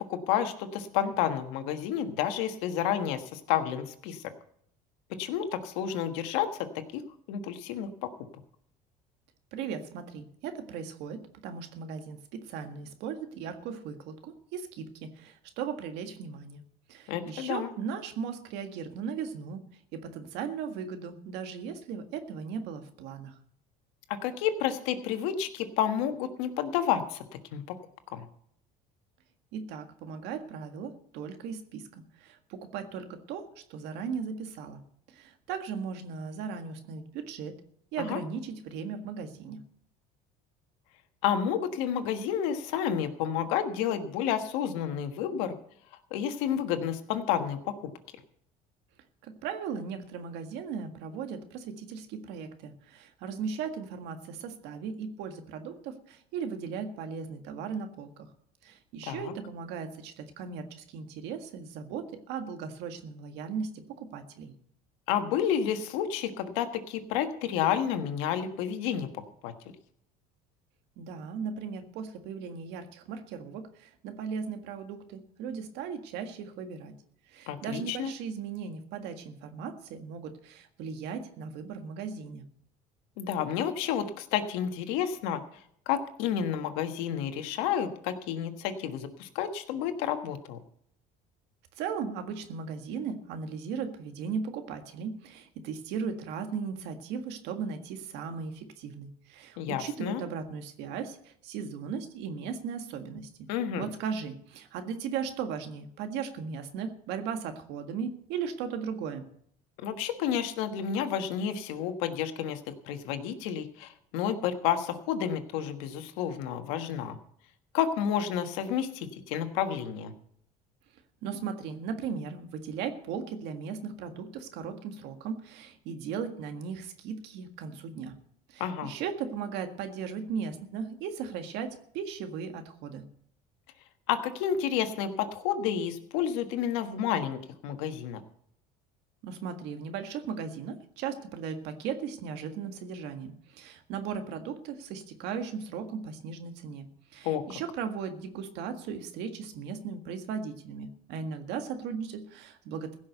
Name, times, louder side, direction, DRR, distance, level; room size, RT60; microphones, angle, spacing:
voice 1, 0.1-4.2 5.1-7.0 7.3-7.9 17.1-17.7 24.2-27.7 28.1-28.2 38.0-38.2 41.2-45.5 46.1-47.9 59.0-59.3 65.1-69.1 69.4-69.5 77.5-78.1 83.2-85.4 85.9-90.6 99.6-100.2 103.5-103.9 109.8-117.2 117.7-120.1 128.6-128.9 134.1-138.2 147.2-147.4, left 9 dB, 85° left, 7 dB, 1.5 m, -30 dB
voice 2, 9.5-16.6 16.9-19.6 19.9-23.3 29.5-34.8 35.1-37.6 37.9-39.6 49.2-58.3 58.6-64.5 71.0-77.0 77.3-82.5 91.8-103.5 103.8-109.3 121.2-128.2 128.5-133.0 139.2-153.0, right 6 dB, 75° right, 6 dB, 1.8 m, -37 dB
16.0 x 6.3 x 7.9 m, 0.67 s
supercardioid pair, 110°, 18 cm